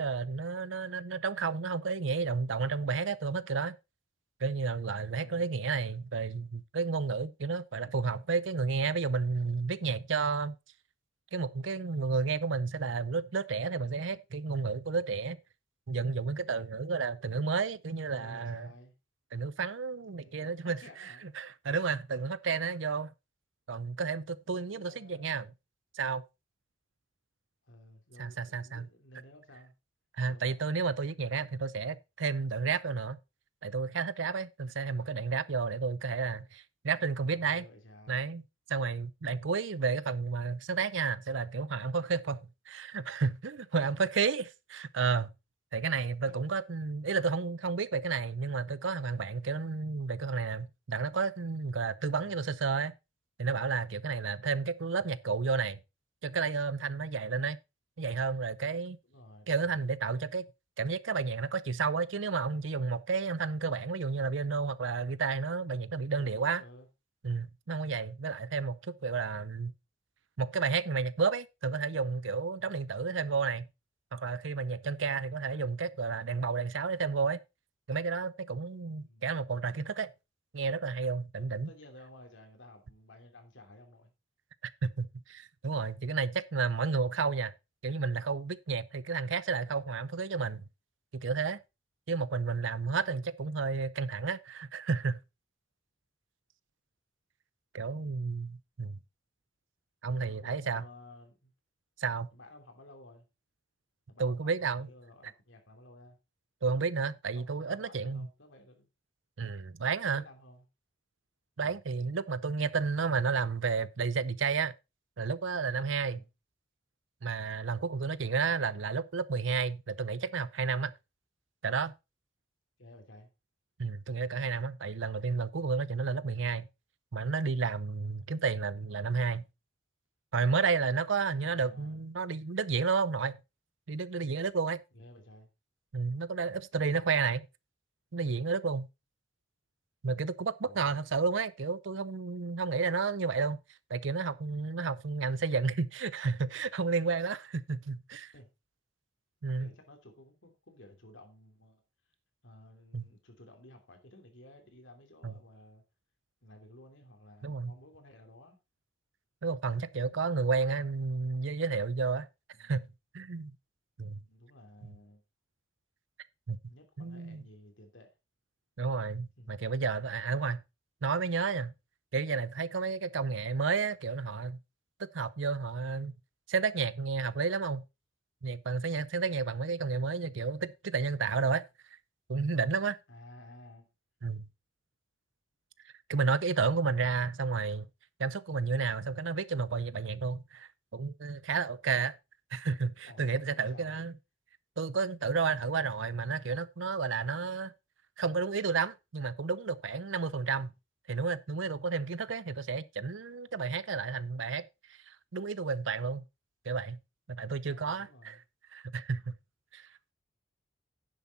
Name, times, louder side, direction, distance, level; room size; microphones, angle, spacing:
voice 1, 0.0-3.8 4.4-10.6 11.3-15.4 15.9-18.7 19.3-20.8 21.4-23.1 23.7-25.5 25.9-26.2 28.2-28.8 30.2-33.2 33.6-37.6 38.1-38.4 38.7-45.3 45.7-52.9 53.4-55.8 56.2-57.6 58.0-59.0 59.5-60.5 60.8-66.6 67.2-69.7 70.4-73.6 74.1-77.4 77.9-80.1 80.5-81.7 84.8-87.5 87.8-90.7 91.2-91.6 92.1-95.2 97.7-99.0 100.0-100.8 102.0-102.3 104.2-104.9 106.6-108.3 109.4-110.2 111.6-114.7 115.2-116.2 117.2-120.9 121.6-121.9 123.8-126.7 127.1-129.4 130.3-133.4 133.9-134.8 135.9-137.5 138.1-138.9 140.0-143.6 143.9-148.3 149.4-149.7 152.9-153.1 155.2-155.3 157.4-157.7 159.4-162.3 162.6-162.9 163.1-163.5 164.0-164.2 166.5-166.6 167.0-167.4 168.8-170.6 171.0-171.7 172.1-174.6 175.0-176.1 176.5-177.8 178.4-181.6 182.3-183.0 184.2-184.5 186.1-187.9 188.2-192.1 192.5-194.1 194.8-197.7 198.2-200.7 201.1-204.6 205.1-206.2 206.7-207.0 207.3-208.4 208.7-209.4 209.7-209.9, right 5 dB, 75° right, 0.6 m, -31 dB
voice 2, 5.2-5.5 7.8-8.0 18.1-18.9 19.9-21.3 24.5-25.4 27.6-29.7 30.3-30.8 37.2-38.3 46.3-46.4 52.1-52.5 54.4-54.8 59.0-59.9 66.1-66.9 79.0-79.3 81.4-84.1 97.9-98.4 100.2-101.5 102.3-103.3 104.1-106.2 107.3-108.9 110.0-110.7 111.6-111.8 116.0-116.3 122.8-123.3 125.2-125.4 131.3-132.0 134.9-135.5 140.6-141.0 148.3-148.5 149.6-151.8 152.4-155.8 156.4-158.6 162.5-162.9 164.2-165.2 166.7-168.1 169.4-169.5 183.1-183.9 193.1-194.0 200.5-200.6 207.7-208.4, left 1 dB, 75° left, 2.9 m, -54 dB
10.5 x 7.3 x 4.0 m
head